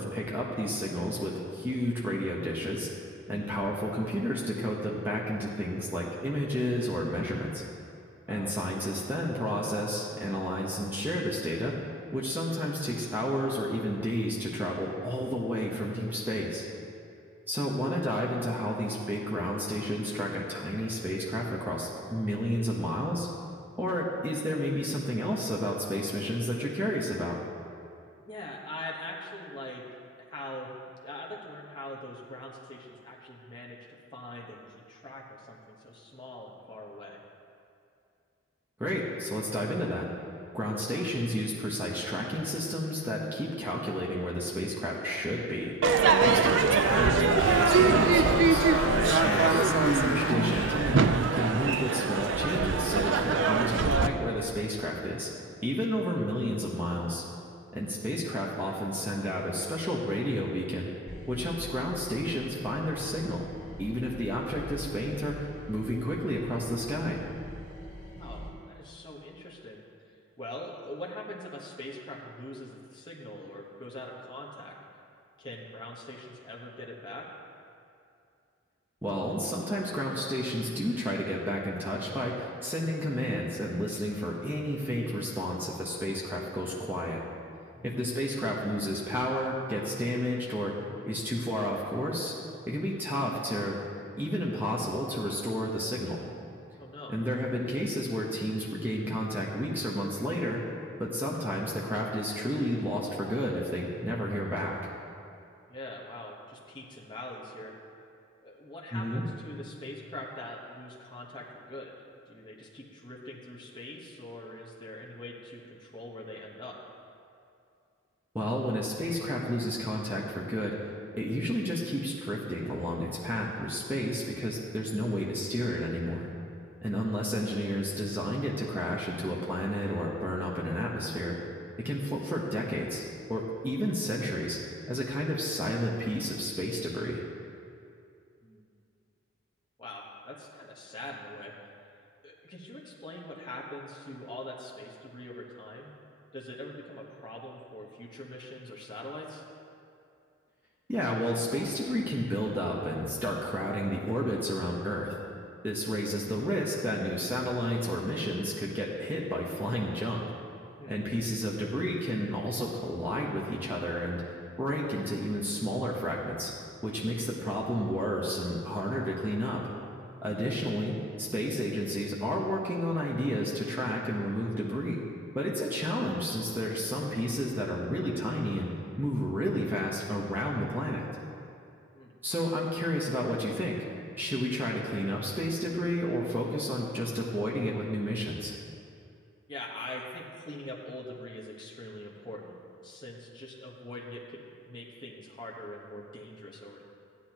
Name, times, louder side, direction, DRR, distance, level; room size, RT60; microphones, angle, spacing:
voice 1, 0.0-2.9 3.3-7.6 8.3-11.7 12.1-16.7 17.5-23.3 23.8-27.3 38.8-40.1 40.5-48.6 49.2-55.3 55.6-57.2 57.7-60.9 61.3-63.5 63.8-67.2 79.0-87.2 87.8-90.7 91.1-92.3 92.7-93.8 94.2-96.2 97.1-100.6 101.0-104.8 108.9-109.2 118.3-120.7 121.2-126.3 126.8-131.4 131.8-133.0 133.3-134.6 134.9-137.2 150.9-155.1 155.6-160.2 160.9-164.2 164.6-166.5 166.8-169.7 170.2-175.0 175.3-178.7 179.0-181.1 182.2-183.8 184.2-188.5, equal, 10° right, -4 dB, 1.0 m, -31 dB
voice 2, 28.3-29.8 30.3-30.7 31.0-37.2 49.2-49.4 56.0-56.2 68.1-69.8 70.4-74.8 75.4-77.3 87.7-88.0 96.8-97.1 105.7-107.7 108.4-111.9 112.3-116.8 138.4-138.6 139.8-141.5 142.2-145.9 146.3-149.4 160.8-161.0 170.6-170.8 175.6-175.9 181.9-182.1 189.5-196.8, left 1 dB, 25° left, -2 dB, 1.2 m, -43 dB
Crowd / Fireworks, 45.8-54.1, right 5 dB, 70° right, 0.4 m, -24 dB
sound 1, 46.6-51.1, left 2 dB, 75° left, 0.8 m, -31 dB
sound 2, 61.1-68.5, equal, 40° left, 2.0 m, -44 dB
14.5 x 10.0 x 3.0 m, 2.5 s
head